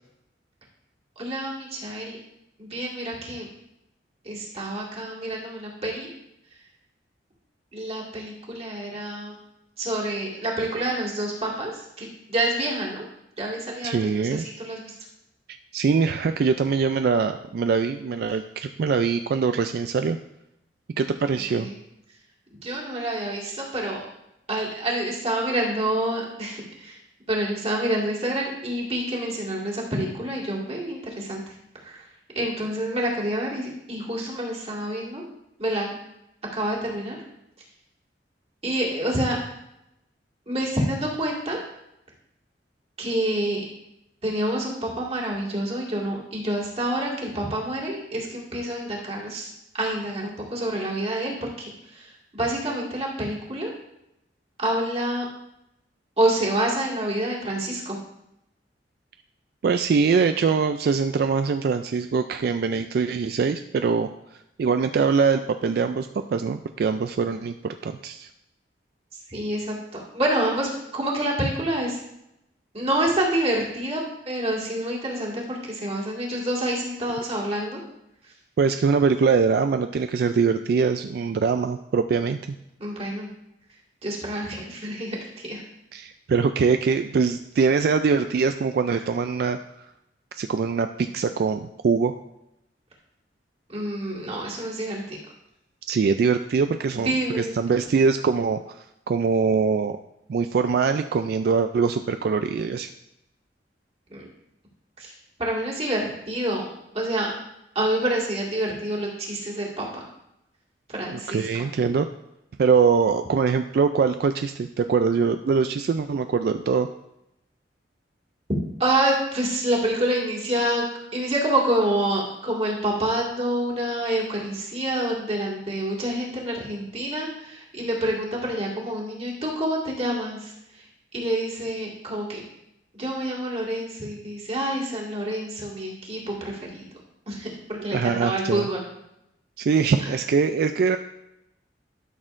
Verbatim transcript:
Hola, Michael. Bien, mira que estaba acá mirándome una peli. La película era sobre la película de los dos papas, que ya es vieja, ¿no? Ya había salido antes, no sé si Sí, tú la has visto. sí, mira que yo también ya me la, me la vi, me la, creo que me la vi cuando recién salió. ¿Y qué te Ok. pareció? Yo no me la había visto, pero al- al- estaba mirando, bueno, yo estaba mirando Instagram y vi que mencionaron esa película y yo, ve, interesante. Entonces me la quería ver y, y justo me la estaba viendo, me la acaba de terminar. Y, o sea, me estoy dando cuenta que teníamos un papa maravilloso y yo no, y yo hasta ahora que el papa muere es que empiezo a indagar, a indagar un poco sobre la vida de él, porque básicamente la película habla o se basa en la vida de Francisco. Pues sí, de hecho se centra más en Francisco que en Benedicto dieciséis, pero igualmente habla del papel de ambos papas, ¿no? Porque ambos fueron importantes. Sí, exacto. Bueno, ambos, como que la película es, no es tan divertida, pero sí es muy interesante porque se basan en ellos dos ahí sentados hablando. Pues que es una película de drama, no tiene que ser divertida, es un drama propiamente. Bueno, yo esperaba que fuera divertida. Pero que, que pues tiene escenas divertidas como cuando se toman una, se comen una pizza con jugo. Mm, no, eso no es divertido. Sí, es divertido porque son, porque están Divertido. vestidos como, como muy formal y comiendo algo súper colorido y así. Para mí no es divertido. O sea, a mí me parecían divertidos los chistes del Papa Ok, Francisco. entiendo. Pero, como ejemplo, ¿cuál, cuál chiste? ¿Te acuerdas? Yo de los chistes no me acuerdo del todo. Ay, pues la película inicia, inicia como, como, como el Papa dando una Eucaristía don- delante de mucha gente en Argentina y le pregunta para allá como a un niño, ¿y tú cómo te llamas? Y le dice como que yo me llamo Lorenzo y dice, ay, San Lorenzo, mi equipo preferido, porque le Ajá, encantaba el ya. fútbol. Sí, es que, es que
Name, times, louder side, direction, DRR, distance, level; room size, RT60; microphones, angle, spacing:
voice 1, 1.2-2.2 2.6-3.5 4.2-6.1 7.7-9.4 9.8-13.0 13.4-14.9 21.5-21.7 22.6-24.0 24.5-27.0 27.3-32.1 32.3-35.2 35.6-35.9 36.5-37.2 38.6-39.4 40.5-41.6 43.0-43.6 44.2-53.7 54.6-55.3 56.2-58.0 69.3-72.0 72.7-74.0 74.3-77.8 78.2-78.3 82.8-83.3 84.0-85.6 93.7-95.2 96.9-97.5 104.1-104.3 105.0-105.1 105.4-106.6 106.9-107.3 107.8-110.0 110.9-111.4 118.8-120.8 121.1-130.8 131.1-132.4 132.9-136.9 137.3-138.8 140.0-140.1, right 1 dB, 35° right, -4 dB, 2.0 m, -27 dB
voice 2, 13.8-14.5 15.5-20.2 21.0-21.7 59.6-64.1 64.6-68.3 78.6-82.6 85.9-89.6 90.3-92.1 95.9-100.0 100.3-102.9 111.3-112.1 112.6-116.9 137.9-138.7 139.6-141.0, right 5 dB, 60° right, 8 dB, 0.3 m, -23 dB
12.5 x 6.3 x 2.5 m, 0.84 s
head